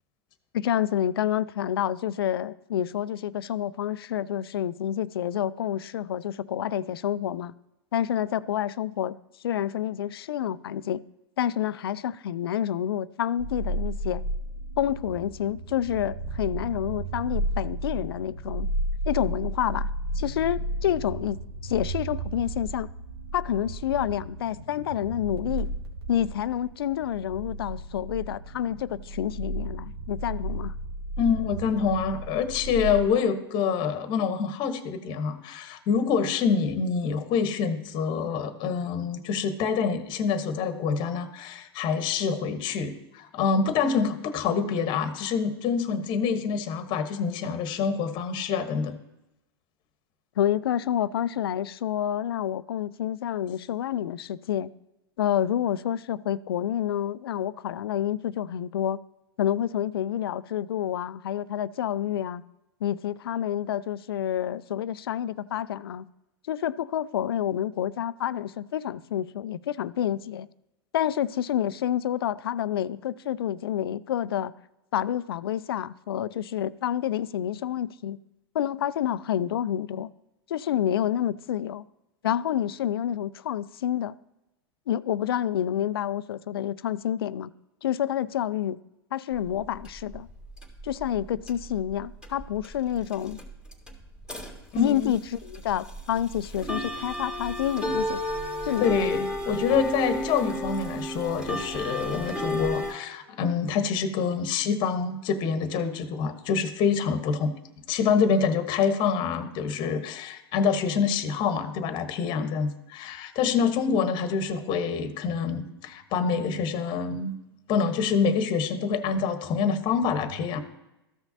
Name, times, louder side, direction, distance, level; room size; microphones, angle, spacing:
voice 1, 0.5-7.5 7.9-9.2 9.4-11.0 11.4-14.2 14.8-18.7 19.1-19.9 20.2-21.4 21.6-22.9 23.3-25.7 26.1-30.7 50.4-54.7 55.2-59.0 59.4-62.4 62.8-66.1 66.5-70.5 70.9-74.5 74.9-78.2 78.5-80.1 80.5-81.8 82.2-84.1 84.9-87.5 87.8-88.8 89.1-90.3 90.8-93.4 94.8-98.2 98.6-98.9, left 10 dB, 65° left, 0.4 m, -28 dB
sound 1, 13.4-33.0, right 1 dB, 75° right, 1.7 m, -33 dB
voice 2, 31.2-49.0 94.7-95.1 98.8-107.5 107.9-117.3 117.7-120.6, left 6 dB, 35° left, 1.2 m, -26 dB
sound 2, 89.3-91.2 91.5-92.0 92.2-102.9, equal, 5° right, 2.5 m, -32 dB
14.0 x 5.8 x 2.8 m
figure-of-eight pair, 100°, 13 cm